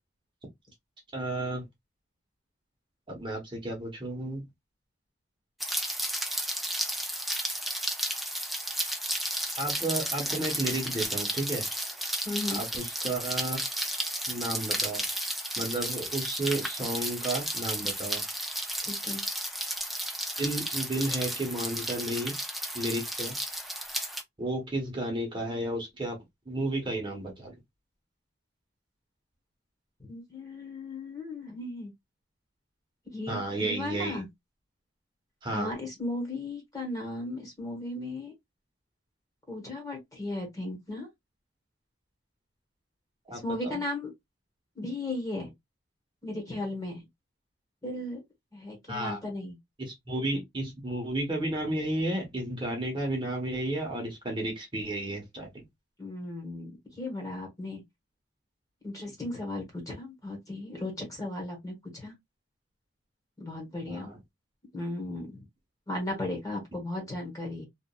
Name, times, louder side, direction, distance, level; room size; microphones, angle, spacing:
voice 1, 1.1-1.7 3.1-4.5 9.6-11.7 12.5-13.6 14.3-15.0 15.6-18.2 20.4-22.3 22.7-23.3 24.4-26.2 26.5-27.6 33.3-34.2 35.4-35.7 43.3-43.8 48.9-49.2 49.8-55.6 63.9-64.2, right 1 dB, 25° right, 0.9 m, -32 dB
Rain, 5.6-24.2, right 1 dB, ahead, 0.3 m, -33 dB
voice 2, 12.2-12.6 18.8-19.2 30.0-31.9 33.1-34.3 35.5-38.3 39.5-41.1 43.3-44.1 44.7-45.5 46.2-47.1 47.8-48.2 48.5-49.6 56.0-57.8 58.8-62.1 63.4-64.1 64.7-65.4 65.9-67.7, left 2 dB, 20° left, 1.0 m, -36 dB
2.8 x 2.4 x 2.2 m
head